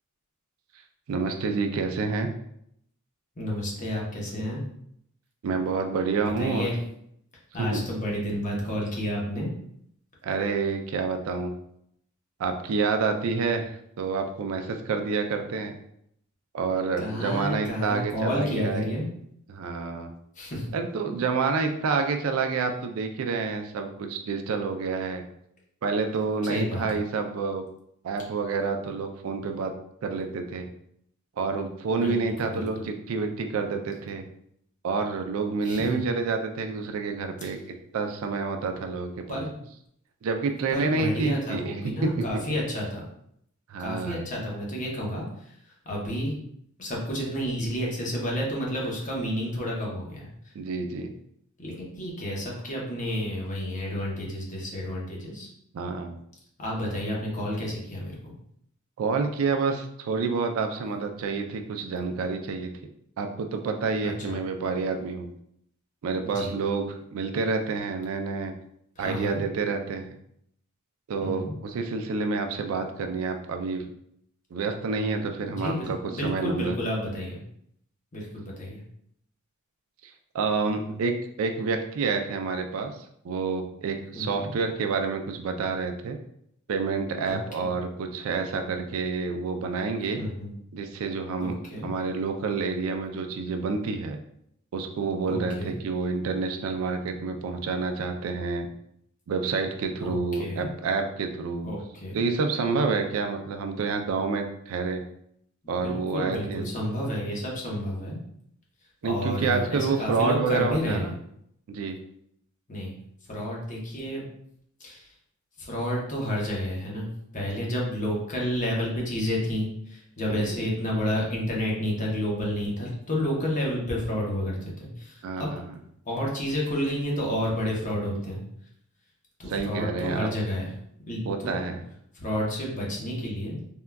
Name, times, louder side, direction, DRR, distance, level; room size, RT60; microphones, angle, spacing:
voice 1, 1.1-2.3 5.4-6.7 7.6-7.8 10.2-11.5 12.4-15.8 16.5-18.9 19.5-20.1 20.7-25.2 25.8-27.6 28.0-29.7 30.0-30.7 31.4-34.2 34.8-37.6 37.9-39.4 40.2-41.8 42.0-42.3 43.7-44.2 50.5-51.1 55.7-56.2 59.0-62.7 63.2-65.3 66.0-68.5 69.0-70.2 71.1-73.9 74.5-76.8 80.3-82.9 83.2-86.2 86.7-90.2 90.7-91.5 91.8-94.2 94.7-98.7 99.3-101.7 102.1-105.0 105.7-106.7 109.0-111.1 111.7-112.0 120.3-120.5 125.2-125.6 129.5-130.3 131.2-131.8, right 4 dB, 70° right, 5 dB, 0.3 m, -28 dB
voice 2, 3.4-4.6 6.2-6.8 7.5-9.5 17.0-19.0 20.4-20.6 26.4-27.0 31.9-32.9 35.6-36.0 37.4-37.5 39.3-39.6 40.7-43.0 43.8-45.6 45.8-46.3 46.8-50.3 51.6-55.5 56.6-58.3 64.0-64.4 66.2-66.5 69.0-69.4 71.2-71.5 75.4-77.4 78.1-78.8 84.1-84.5 87.2-87.7 90.2-90.5 91.4-91.9 95.3-95.7 100.0-100.7 101.6-102.2 105.6-108.2 109.0-111.2 112.7-112.9 113.3-114.2 114.8-115.1 115.6-117.1 117.3-125.5 126.0-128.4 129.4-130.7 131.1-131.6 132.1-133.6, equal, 35° left, -3 dB, 0.8 m, -30 dB
3.6 x 2.2 x 2.2 m, 0.72 s
head